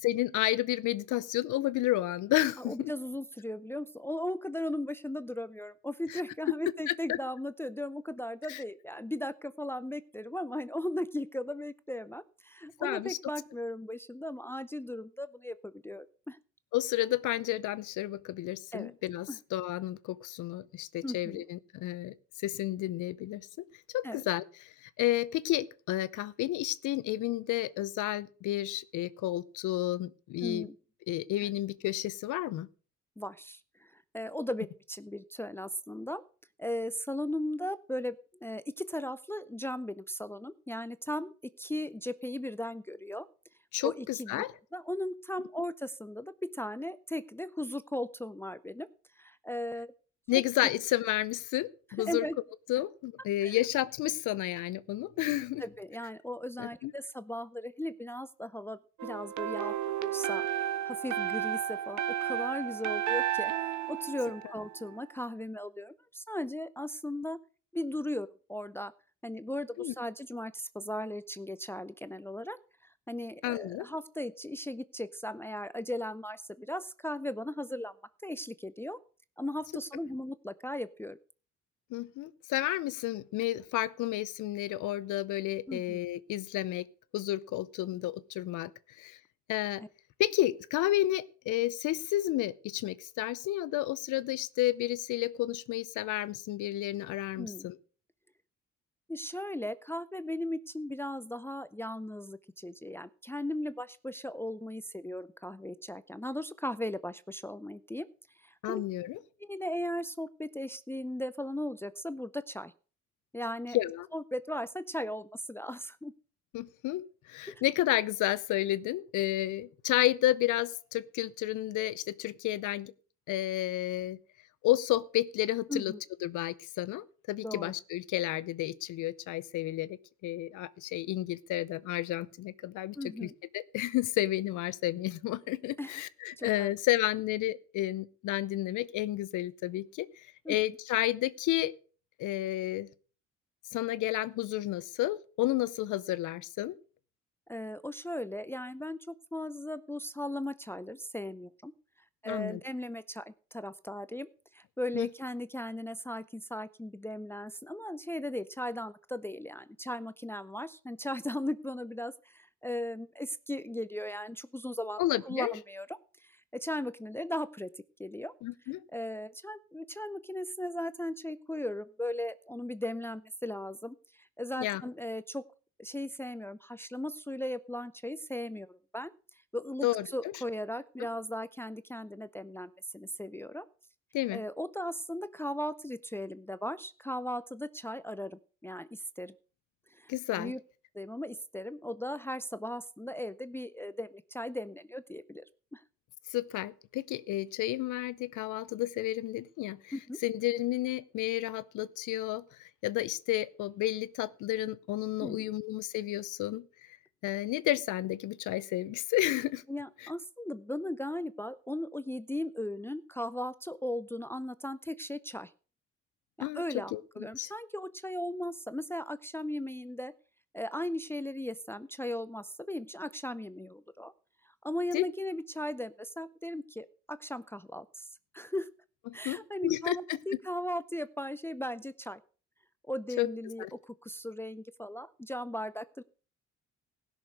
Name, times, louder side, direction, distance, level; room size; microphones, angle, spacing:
voice 1, 0.0-2.9 6.1-6.2 6.9-7.2 8.5-8.6 12.8-13.2 16.7-23.5 23.9-30.7 31.1-32.7 43.7-44.5 50.3-52.3 52.7-55.6 56.6-56.9 69.8-69.9 73.4-73.9 81.9-86.9 87.1-88.7 89.0-89.2 89.5-89.8 90.2-97.8 108.6-109.2 113.7-114.1 116.5-122.9 123.3-124.2 124.6-125.9 126.2-141.7 142.2-142.9 143.7-146.8 152.2-152.6 154.9-155.1 165.0-165.5 168.4-168.8 174.6-174.8 179.8-180.1 184.1-184.4 190.1-190.5 196.3-199.9 200.2-206.7 207.2-209.6 210.0-210.1 216.4-217.5 224.9-225.0 229.1-229.4 229.6-230.2 233.2-233.3 233.6-233.7, left 15 dB, 85° left, 0.8 m, -31 dB
voice 2, 2.6-16.4 18.7-18.9 19.3-19.4 21.0-21.4 24.0-24.2 30.4-30.7 33.2-36.2 36.6-43.3 43.8-44.4 44.7-48.9 49.2-49.9 50.3-50.4 52.1-52.4 53.4-53.6 55.6-59.7 60.0-60.5 60.9-63.5 63.9-67.4 67.7-68.9 69.2-72.6 73.1-77.9 78.2-79.0 79.4-81.2 85.7-86.0 97.4-97.7 99.1-108.1 108.4-108.8 109.4-112.7 113.3-113.8 114.1-116.1 117.5-117.6 125.7-126.0 127.4-127.7 133.0-133.3 135.8-136.0 136.4-136.7 140.4-140.6 147.5-151.7 152.2-165.0 165.3-167.7 168.0-168.3 168.9-175.4 175.8-183.6 184.3-189.3 189.9-190.6 190.9-195.4 195.7-195.8 199.9-200.2 205.2-205.5 209.7-215.5 216.5-220.1 220.5-224.1 224.6-228.1 228.3-228.7 229.1-232.2 232.9-236.0, left 1 dB, 10° left, 0.6 m, -37 dB
sound 1, 59.0-65.0, right 11 dB, 70° right, 1.2 m, -33 dB
16.0 x 6.5 x 6.4 m
cardioid pair, 90°, 30 cm